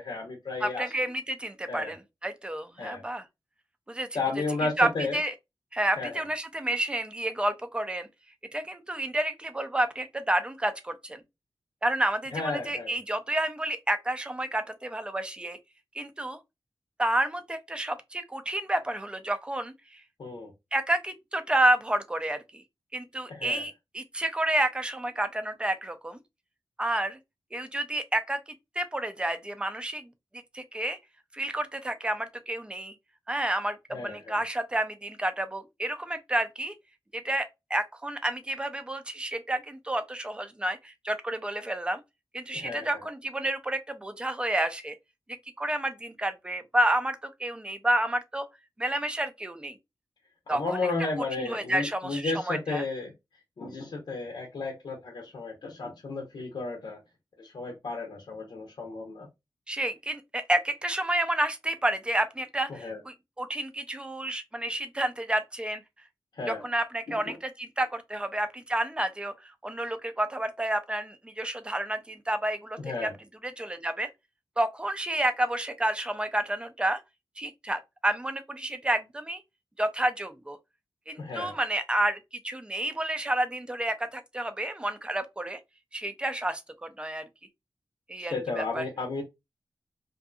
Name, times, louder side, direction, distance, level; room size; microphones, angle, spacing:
voice 1, 0.0-0.8 1.7-1.9 2.8-3.0 4.1-5.2 6.0-6.2 12.3-12.9 20.2-20.5 23.3-23.7 33.9-34.4 42.5-42.9 50.5-53.1 53.6-57.0 57.4-59.3 62.7-63.0 66.4-66.6 67.1-67.2 72.8-73.1 81.2-81.6 88.2-89.2, left 3 dB, 70° left, 0.8 m, -33 dB
voice 2, 0.6-3.2 3.9-4.2 4.8-5.3 5.7-8.1 8.5-11.2 11.8-15.6 15.9-16.4 17.0-20.0 20.7-22.6 22.9-26.2 26.8-27.2 27.5-28.4 28.8-30.1 30.5-31.0 31.3-32.9 33.3-36.7 37.1-42.0 42.3-44.9 45.6-48.5 48.8-49.8 50.5-50.8 51.2-52.8 59.7-65.8 66.5-73.1 73.4-74.1 74.6-77.0 77.4-79.4 79.8-80.6 81.1-82.2 82.4-85.6 85.9-87.2 88.1-88.8, right 1 dB, 15° right, 0.4 m, -30 dB
2.6 x 2.5 x 2.3 m
wide cardioid pair, 105°, 8 cm